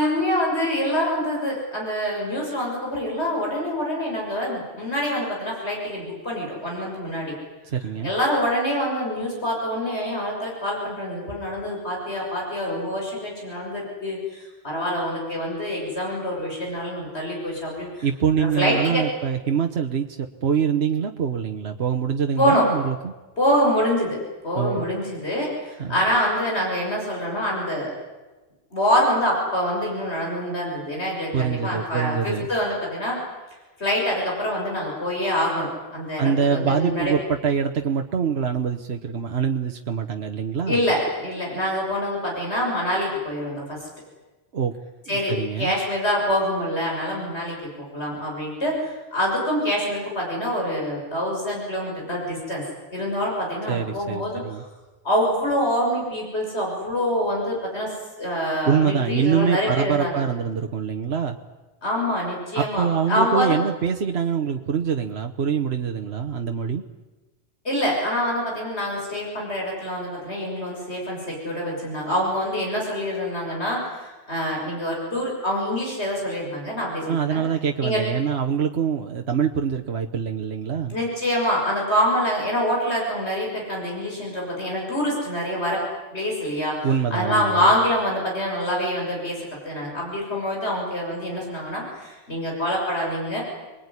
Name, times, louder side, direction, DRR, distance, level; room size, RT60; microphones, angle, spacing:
voice 1, 0.0-7.3 8.0-18.1 18.4-19.0 22.4-22.7 23.4-27.9 28.7-33.2 33.8-37.1 40.7-43.9 45.1-52.6 52.9-54.6 55.0-60.1 61.8-63.6 67.6-77.4 77.8-78.0 80.9-85.8 86.1-93.4, equal, 90° left, -2 dB, 6.8 m, -25 dB
voice 2, 7.7-8.1 18.0-23.1 24.6-24.9 25.8-26.0 31.3-32.5 36.2-40.8 44.5-44.7 45.1-45.7 53.7-54.6 58.7-61.4 62.5-66.8 77.1-80.9 86.8-87.7, right 7 dB, 75° right, 4 dB, 1.3 m, -24 dB
28.0 x 22.0 x 9.8 m, 1.2 s
omnidirectional pair, 1.1 m